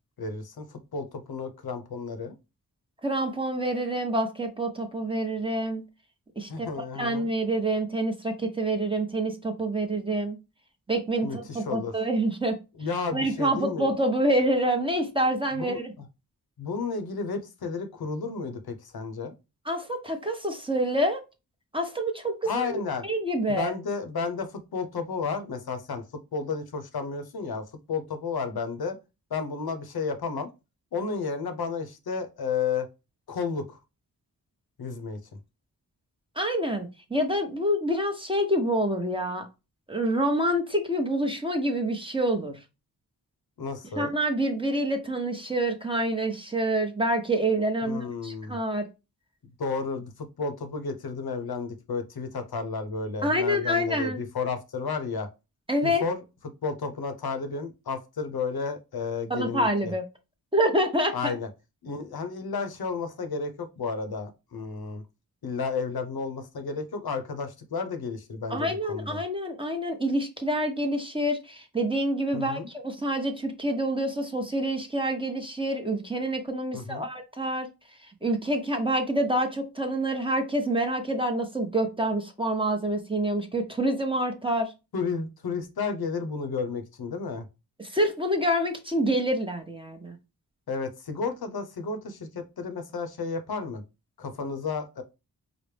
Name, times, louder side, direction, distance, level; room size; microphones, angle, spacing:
voice 1, 0.2-2.4 6.5-7.3 11.2-11.9 12.8-13.9 15.5-16.1 16.6-19.3 22.5-23.0 23.5-26.0 26.3-29.0 29.3-30.5 30.9-32.9 33.3-33.8 34.8-35.2 43.6-44.1 47.8-48.6 49.6-55.3 55.8-56.2 56.6-59.9 61.1-61.5 61.8-65.0 65.4-69.2 72.3-72.7 76.7-77.1 84.9-87.5 90.7-93.8 94.2-95.0, left 4 dB, 75° left, 0.8 m, -32 dB
voice 2, 3.0-5.8 6.4-6.7 7.0-10.4 10.9-12.6 13.1-15.9 19.6-21.2 21.7-23.7 36.4-39.5 39.9-42.6 44.0-48.8 53.2-54.2 55.7-56.0 59.3-60.0 60.5-61.4 68.5-77.7 78.0-84.7 87.8-90.2, right 1 dB, 15° right, 0.7 m, -27 dB
4.9 x 2.0 x 3.2 m
wide cardioid pair, 75°, 37 cm